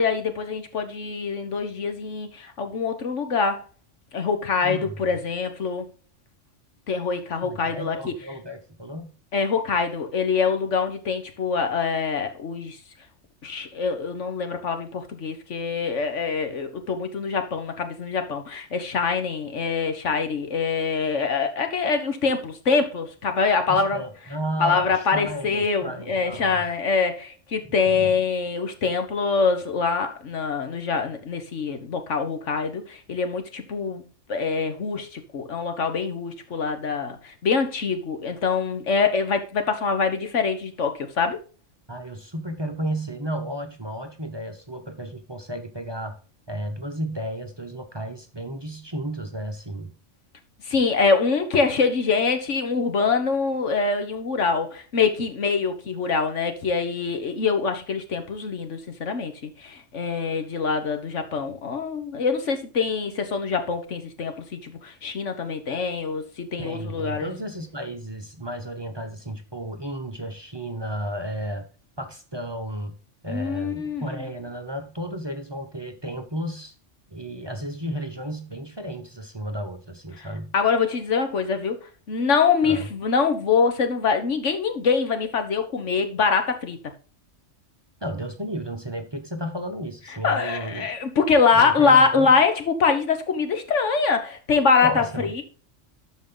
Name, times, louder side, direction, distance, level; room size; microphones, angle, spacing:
voice 1, 0.0-3.6 4.1-5.9 6.9-8.2 9.3-12.8 13.4-24.0 24.6-34.0 34.3-41.4 50.6-67.3 73.3-74.2 80.2-80.3 80.5-81.8 82.1-86.8 90.2-95.4, left 5 dB, 80° left, 1.6 m, -24 dB
voice 2, 4.6-5.1 7.4-9.1 23.7-26.6 27.9-28.1 41.9-46.1 46.5-49.9 66.6-71.7 72.0-72.9 73.2-76.7 77.1-80.5 82.6-82.9 88.0-90.9 91.5-92.4 94.8-95.3, right 1 dB, 25° right, 0.9 m, -33 dB
12.5 x 5.1 x 3.9 m
omnidirectional pair, 1.2 m